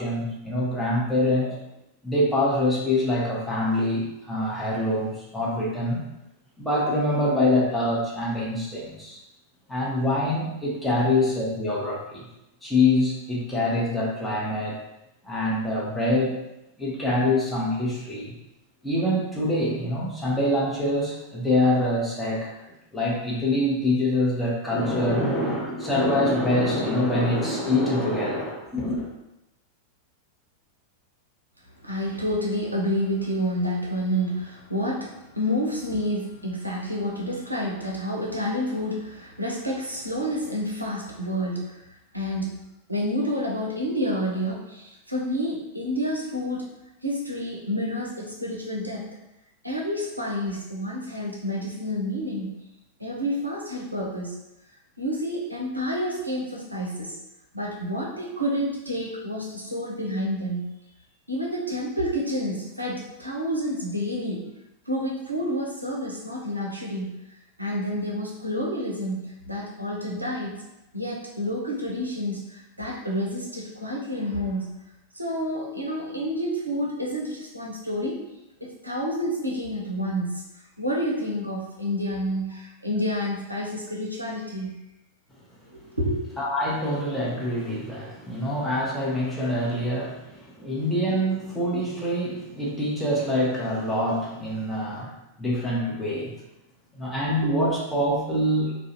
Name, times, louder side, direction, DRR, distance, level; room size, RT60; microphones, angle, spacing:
voice 1, 0.0-1.6 2.0-6.0 6.6-9.2 9.7-12.3 12.6-14.8 15.2-16.4 16.8-18.3 18.8-22.5 22.9-29.1 86.4-95.1 95.4-96.3 96.9-98.7, left 1 dB, 5° left, -5 dB, 0.7 m, -25 dB
voice 2, 31.8-41.9 42.1-46.6 47.0-49.0 49.6-52.6 53.0-54.4 55.0-57.2 57.5-60.7 61.3-64.5 64.9-67.2 67.6-70.6 70.9-74.7 75.1-78.2 78.6-80.4 80.8-84.7 85.7-86.2, equal, 85° right, -3 dB, 0.5 m, -29 dB
2.4 x 2.0 x 2.9 m, 0.91 s
figure-of-eight pair, 90°, 0 cm